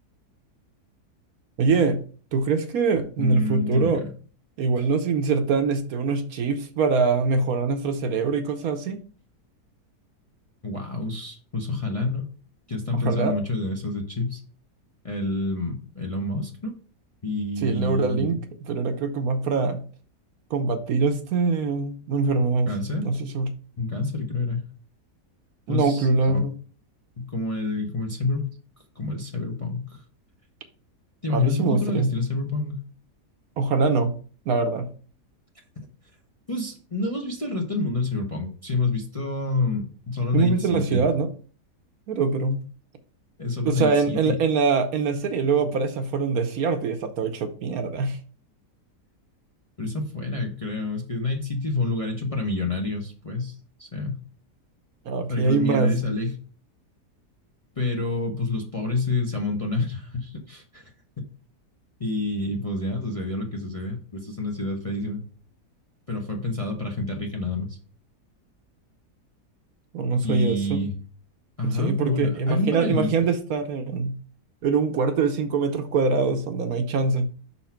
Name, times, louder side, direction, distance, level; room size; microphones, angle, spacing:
voice 1, 1.6-2.0 2.3-4.0 4.6-9.0 13.0-13.3 17.6-18.4 18.7-19.8 20.5-22.7 23.0-23.5 25.7-26.5 31.3-32.1 33.6-34.1 34.5-34.9 40.3-41.3 42.1-42.6 43.6-48.2 55.1-55.9 69.9-70.8 71.6-74.1 74.6-77.3, right 4 dB, 65° right, 1.1 m, -23 dB
voice 2, 3.2-4.1 4.8-4.9 10.6-12.2 12.7-14.4 15.0-16.7 17.2-18.4 22.7-23.1 23.8-24.6 25.7-26.4 27.2-28.5 28.9-30.0 31.2-32.8 36.5-41.1 43.4-44.3 49.8-54.2 55.3-56.4 57.8-60.9 62.0-65.2 66.1-67.8 70.2-70.9 71.6-73.1, left 3 dB, 25° left, 0.8 m, -28 dB
5.7 x 4.2 x 5.7 m
omnidirectional pair, 1.8 m